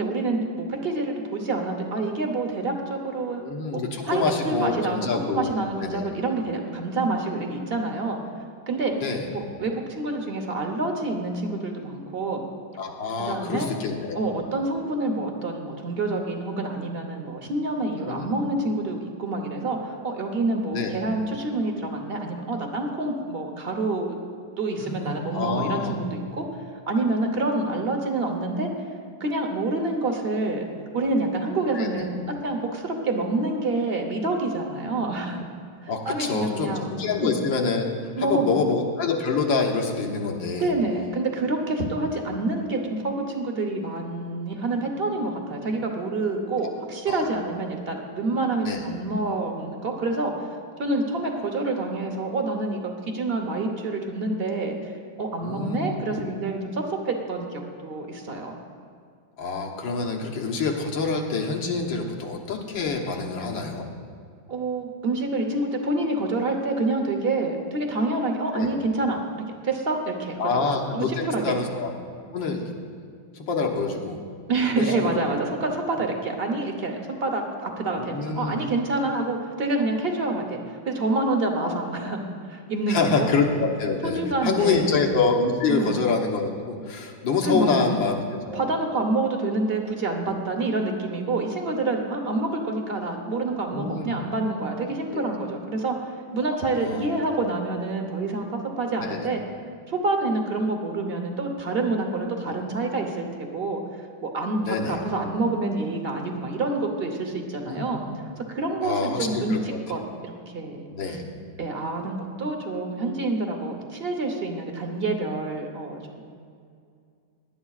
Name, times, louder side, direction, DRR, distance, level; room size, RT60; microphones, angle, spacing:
voice 1, 0.0-3.4 3.7-5.0 5.3-8.2 8.7-8.9 9.3-12.5 13.2-13.7 14.1-24.2 24.6-26.4 26.9-28.7 29.2-30.7 30.9-32.1 32.4-35.4 35.8-36.9 37.2-37.3 38.2-38.5 40.6-50.5 50.8-54.9 55.2-58.6 64.5-71.6 74.5-80.6 80.8-82.2 82.5-83.3 84.0-84.9 85.7-86.0 87.4-88.1 88.5-98.4 98.8-99.4 99.9-103.3 103.5-103.8 104.2-108.0 108.4-111.2 111.6-116.2, right 2 dB, 40° right, 3 dB, 0.9 m, -27 dB
voice 2, 3.4-5.5 5.8-6.1 8.9-9.2 12.8-14.2 18.0-18.2 20.7-21.0 24.8-26.0 31.7-32.1 35.9-37.9 38.2-40.7 46.6-46.7 47.1-47.2 48.6-48.8 55.4-56.0 59.4-63.9 68.5-68.7 70.4-71.9 72.3-72.7 73.5-74.2 74.7-75.3 78.0-78.6 81.6-81.7 82.0-82.1 82.9-88.7 93.7-94.1 95.1-95.3 96.4-97.1 99.0-99.3 104.6-105.0 107.7-108.0 108.8-110.1 110.9-111.3, left 4 dB, 75° left, 1 dB, 1.8 m, -26 dB
18.5 x 11.0 x 2.4 m, 2.3 s
omnidirectional pair, 2.2 m